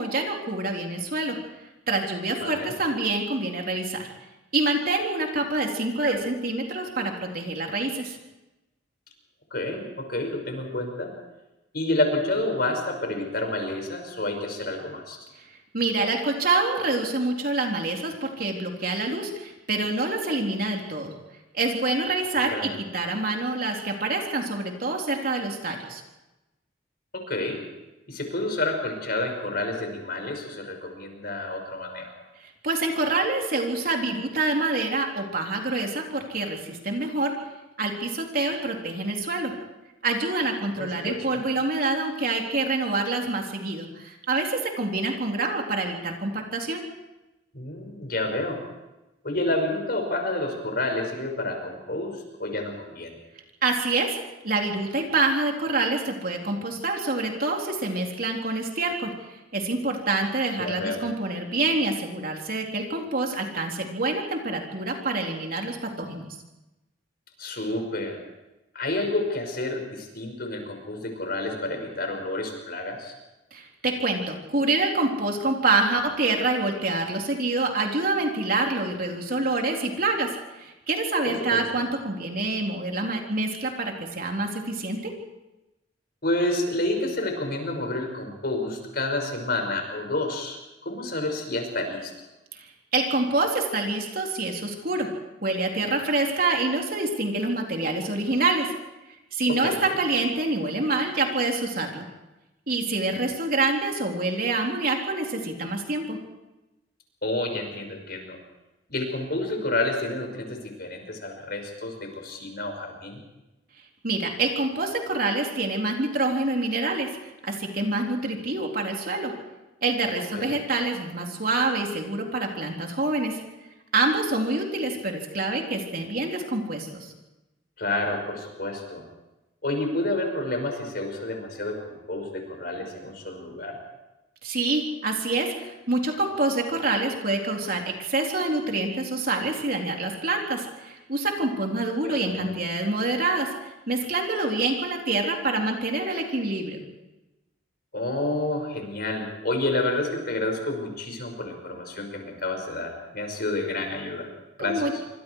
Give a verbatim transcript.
ya no cubra bien el suelo. Tras lluvias fuertes Vale. también conviene revisar. Y mantén una capa de cinco a diez centímetros para proteger las raíces. Ok, ok, lo tengo en cuenta. ¿Y el acolchado basta para evitar malezas o hay que hacer algo más? Mira, el acolchado reduce mucho las malezas porque bloquea la luz, pero no las elimina del todo. Es bueno revisar y Ya. quitar a mano las que aparezcan, sobre todo cerca de los tallos. Ok. ¿Y se puede usar acolchado en corrales de animales o se recomienda otra manera? Pues en corrales se usa viruta de madera o paja gruesa porque resisten mejor al pisoteo y protegen el suelo. Ayudan a controlar el Escucho. polvo y la humedad, aunque hay que renovarlas más seguido. A veces se combinan con grava para evitar compactación. Mm, ya veo. Oye, ¿la viruta o paja de los corrales sirve para compost o ya no conviene? Así es, la viruta y paja de corrales se puede compostar, sobre todo si se mezclan con estiércol. Es importante Ya dejarlas veo. descomponer bien y asegurarse de que el compost alcance buena temperatura para eliminar los patógenos. Súper. ¿Hay algo que hacer distinto en el compost de corrales para evitar olores o plagas? Te cuento, cubrir el compost con paja o tierra y voltearlo seguido ayuda a ventilarlo y reduce olores y plagas. ¿Quieres Por saber cada supuesto. cuánto conviene mover la ma- mezcla para que sea más eficiente? Pues leí que se recomienda mover el compost cada semana o dos. ¿Cómo saber si ya está listo? El compost está listo si es oscuro, huele a tierra fresca y no se distinguen los materiales originales. Si no Ok. está caliente ni huele mal, ya puedes usarlo. Y si ves restos grandes o huele a amoníaco, necesita más tiempo. Oh, ya entiendo, entiendo. ¿Y el compost de corales tiene nutrientes diferentes a los restos de cocina o jardín? Mira, el compost de corrales tiene más nitrógeno y minerales, así que es más nutritivo para el suelo. El de Ok. restos vegetales es más suave y seguro para plantas jóvenes. Ambos son muy útiles, pero es clave que estén bien descompuestos. Claro, por supuesto. Oye, ¿puede haber problemas si se usa demasiado compost de corrales en un solo lugar? Sí, así es. Mucho compost de corrales puede causar exceso de nutrientes o sales y dañar las plantas. Usa compost maduro y en cantidades moderadas, mezclándolo bien con la tierra para mantener el equilibrio. Oh, genial. Oye, la verdad es que te agradezco muchísimo por la información que me acabas de dar. Me ha sido de gran ayuda. Con, mu- Gracias.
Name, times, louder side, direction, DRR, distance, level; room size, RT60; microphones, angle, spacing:
voice 1, 0.0-1.4 1.9-4.1 4.5-8.2 15.7-21.1 21.5-26.0 32.4-37.4 37.8-39.5 40.0-46.8 53.6-54.2 54.4-66.3 73.5-85.1 92.5-95.1 95.4-98.7 99.3-102.1 102.7-106.2 114.0-117.2 117.4-119.4 119.8-123.4 123.9-127.1 134.4-146.8 154.6-154.9, right 2 dB, 50° right, 1 dB, 3.7 m, -26 dB
voice 2, 2.4-2.7 9.5-11.1 11.7-15.2 22.5-22.8 27.1-27.6 28.1-32.2 40.8-41.4 47.5-48.6 49.2-53.2 60.6-61.0 67.4-68.2 68.7-73.1 81.3-81.6 86.2-92.1 99.5-99.8 107.2-108.4 108.9-113.2 120.3-120.6 127.8-129.0 129.6-133.8 142.1-142.5 147.9-154.3 154.6-154.8, left 2 dB, 55° left, 4 dB, 5.9 m, -29 dB
27.0 x 25.0 x 4.8 m, 0.99 s
head